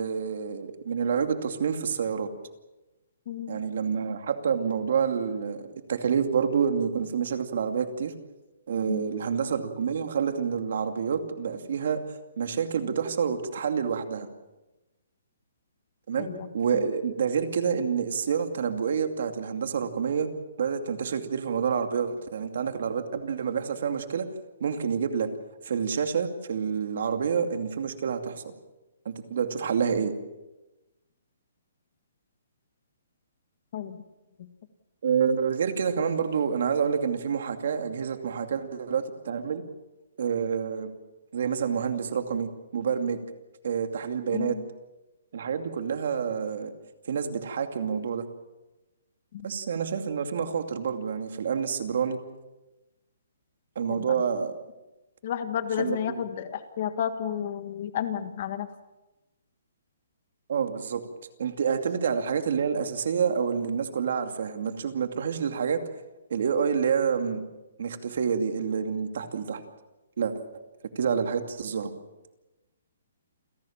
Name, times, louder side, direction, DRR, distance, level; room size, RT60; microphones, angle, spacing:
voice 1, 0.0-2.3 3.5-8.1 8.7-12.0 12.4-14.3 16.1-16.3 16.5-20.3 20.6-24.3 24.6-25.3 25.6-28.5 29.0-30.1 35.0-39.6 40.2-40.9 41.3-43.2 43.6-44.6 45.3-46.7 47.1-48.3 49.4-52.2 53.8-54.5 55.8-56.2 60.5-61.0 61.4-65.8 66.3-67.4 67.8-69.6 70.2-70.6 71.0-71.9, right 6 dB, 55° right, 7 dB, 2.5 m, -28 dB
voice 2, 3.3-3.6 8.9-9.1 16.2-16.5 16.7-16.8 33.7-34.0 34.4-34.5 44.3-44.6 49.3-49.5 53.9-54.1 55.2-58.7, left 9 dB, 40° left, 10 dB, 1.7 m, -32 dB
28.5 x 17.0 x 7.4 m, 1.1 s
hypercardioid pair, 170°, 0 cm